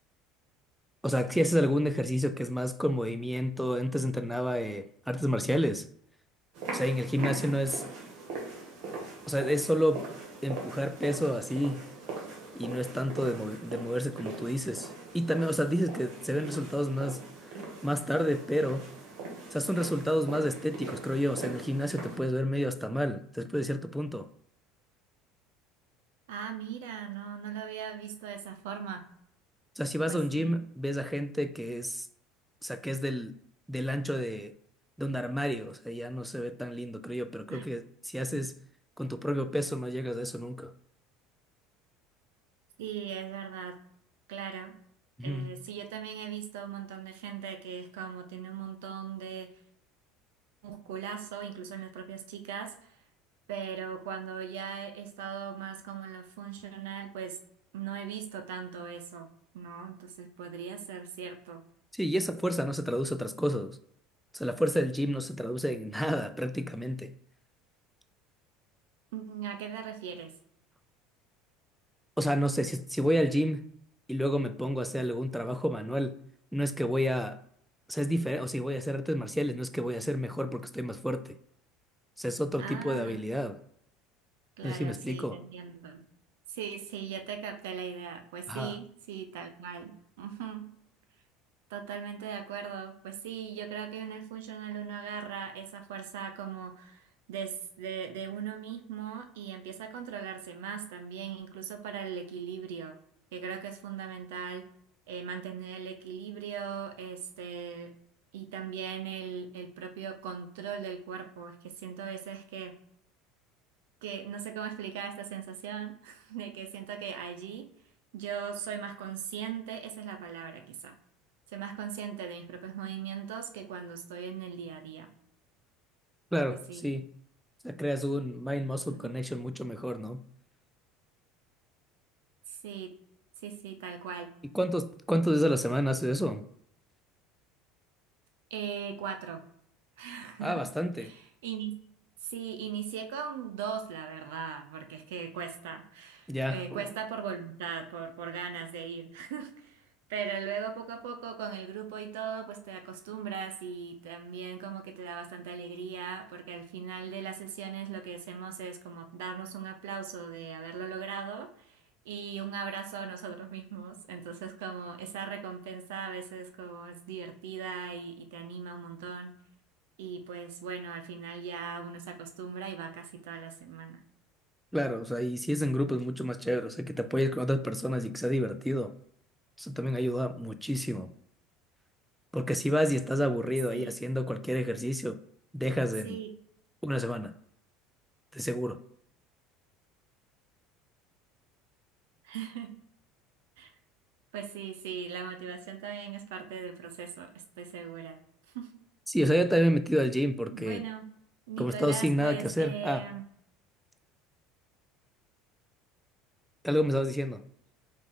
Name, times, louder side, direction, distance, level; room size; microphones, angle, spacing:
voice 1, 1.0-5.9 6.7-7.8 9.3-10.0 10.4-11.8 12.5-17.2 17.8-18.9 19.5-24.3 29.8-32.1 32.6-33.3 33.7-34.5 35.0-38.5 39.0-40.7 45.2-45.5 61.9-63.8 64.3-67.1 72.2-73.6 74.1-76.2 76.5-77.4 77.9-81.3 82.2-83.5 84.6-85.4 88.5-88.7 126.3-127.1 127.6-130.2 134.5-136.4 140.4-141.1 146.3-146.8 174.7-178.9 179.6-181.1 182.3-185.2 185.5-186.2 186.8-187.3 188.3-188.8 199.1-200.8 201.6-203.0 206.6-207.4, equal, ahead, 0.4 m, -30 dB
sound 1, 6.5-22.2, right 3 dB, 70° right, 1.4 m, -41 dB
voice 2, 7.2-7.5 26.3-29.1 30.1-30.6 37.5-37.6 38.3-38.4 42.8-43.8 44.3-44.8 45.2-49.6 50.6-52.9 53.5-57.4 57.7-61.7 69.1-70.4 82.6-83.2 84.6-86.0 86.5-90.8 91.7-103.0 103.3-104.7 105.1-108.0 108.3-112.8 114.0-117.7 118.1-121.0 121.5-125.1 126.5-126.9 128.9-129.1 132.5-133.0 133.4-134.3 138.5-139.5 140.0-140.7 141.0-141.9 142.2-149.8 150.1-161.8 162.1-169.4 170.0-174.0 183.7-184.0 186.0-186.5 192.2-192.8 193.6-193.7 194.3-198.3 198.5-198.8 200.5-201.2 201.5-203.3, right 7 dB, 90° right, 0.6 m, -39 dB
5.1 x 2.5 x 3.6 m
supercardioid pair, 115°, 0 cm